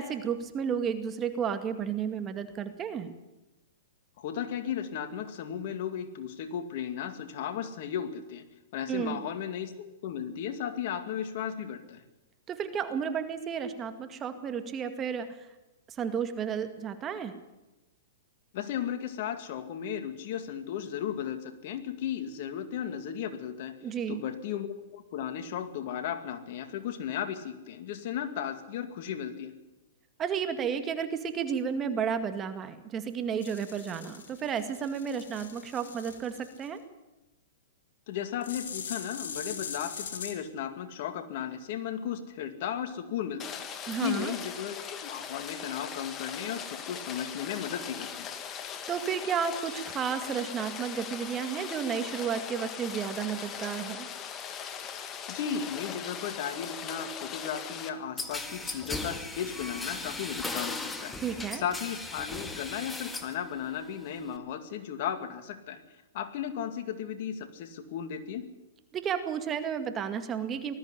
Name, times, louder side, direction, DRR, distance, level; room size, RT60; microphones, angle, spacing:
voice 1, 0.0-3.1 8.9-9.2 12.5-15.5 15.9-17.3 23.8-24.2 30.2-36.8 43.9-44.3 48.9-54.1 61.2-61.6 68.9-70.7, right 7 dB, 25° right, 9 dB, 2.1 m, -32 dB
voice 2, 4.2-8.5 8.7-12.0 18.5-23.8 24.1-29.5 38.1-48.3 55.3-61.2 61.5-65.8 66.1-68.5, left 9 dB, 55° left, 9 dB, 2.2 m, -35 dB
sound 1, 33.4-36.7 38.4-40.4, left 6 dB, 70° left, 3.2 m, -41 dB
Rain, 43.4-57.9, left 7 dB, 25° left, 1.9 m, -40 dB
sound 2, 58.2-63.4 63.7-64.4, left 3 dB, 10° left, 1.9 m, -37 dB
19.5 x 14.0 x 10.0 m, 1.0 s
hypercardioid pair, 125°, 0 cm